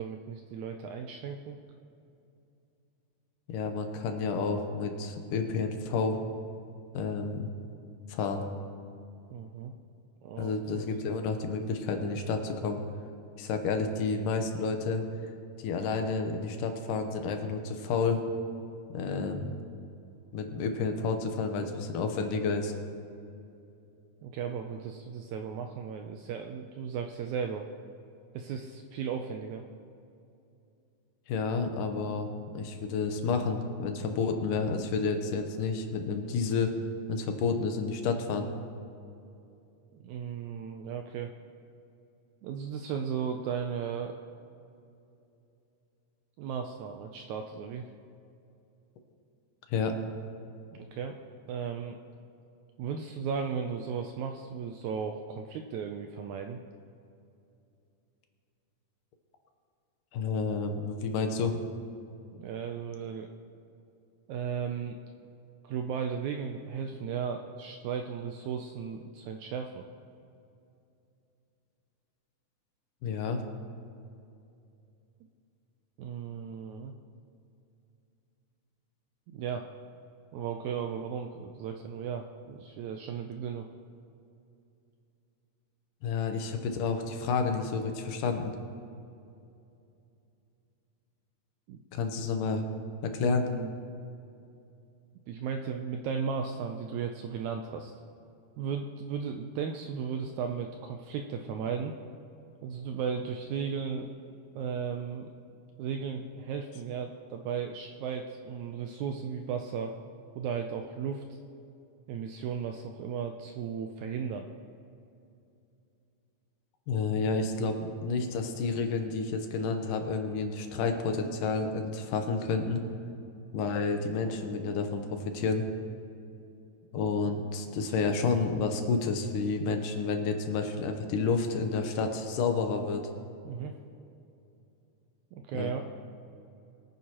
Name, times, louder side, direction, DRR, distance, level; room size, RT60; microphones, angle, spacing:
voice 1, 0.0-1.6 9.3-9.7 10.2-11.0 24.2-27.7 28.3-29.6 39.9-41.3 42.4-44.2 46.4-47.8 50.8-51.2 51.5-52.0 52.8-56.6 62.3-63.3 64.3-65.0 65.6-69.8 76.0-76.9 79.3-79.7 80.3-83.7 91.7-91.8 93.2-93.7 95.3-97.9 98.6-101.9 102.6-104.1 104.5-105.3 105.8-110.0 110.3-111.4 112.1-114.5 133.4-133.7 135.3-135.8, right 7 dB, 80° right, 4 dB, 1.7 m, -35 dB
voice 2, 3.5-6.2 6.9-7.5 8.1-8.4 10.4-12.8 13.4-15.0 15.6-18.2 18.9-19.4 20.3-22.7 31.3-32.3 32.5-36.7 37.1-38.5 49.7-50.0 60.1-61.6 73.0-73.4 86.0-88.5 91.9-92.6 93.0-93.5 116.9-122.8 123.5-125.6 126.9-133.0 135.5-135.7, left 4 dB, 75° left, 5 dB, 2.4 m, -30 dB
22.5 x 9.2 x 2.9 m, 2.7 s
omnidirectional pair, 3.9 m